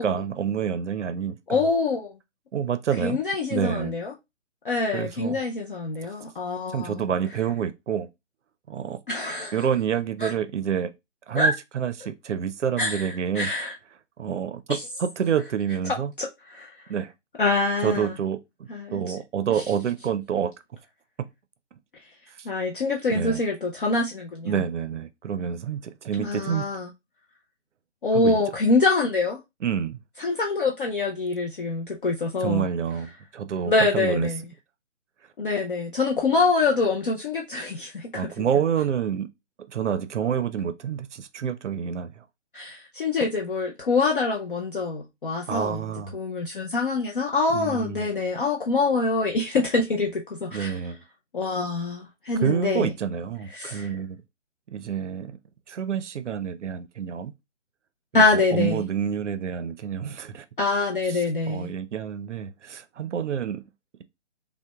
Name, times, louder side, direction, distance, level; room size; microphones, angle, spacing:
voice 1, 0.0-1.6 2.5-3.2 3.5-4.0 4.9-5.4 6.7-8.1 8.7-9.0 9.5-10.9 11.3-13.5 14.2-16.1 16.9-17.1 17.8-18.4 18.9-20.5 23.1-23.4 24.5-26.7 28.1-28.4 29.6-30.0 32.4-34.3 38.1-39.3 39.7-42.2 45.5-46.2 47.5-48.1 50.5-51.0 52.4-54.2 54.7-55.4 55.7-57.3 58.1-60.4 61.1-63.6, right 8 dB, 70° right, 0.5 m, -28 dB
voice 2, 1.5-2.1 3.0-4.1 4.6-7.0 9.1-9.5 10.2-10.3 11.4-11.5 12.8-13.7 14.7-14.8 16.2-16.7 17.4-18.1 18.7-19.1 19.5-19.6 22.5-24.7 26.2-26.9 28.0-29.4 30.2-32.7 33.7-34.4 35.4-38.5 42.5-45.8 46.1-50.8 51.3-52.9 53.5-53.9 58.1-58.8 60.6-61.7, left 3 dB, 45° left, 0.5 m, -25 dB
5.7 x 2.2 x 2.2 m
figure-of-eight pair, 150°, 37 cm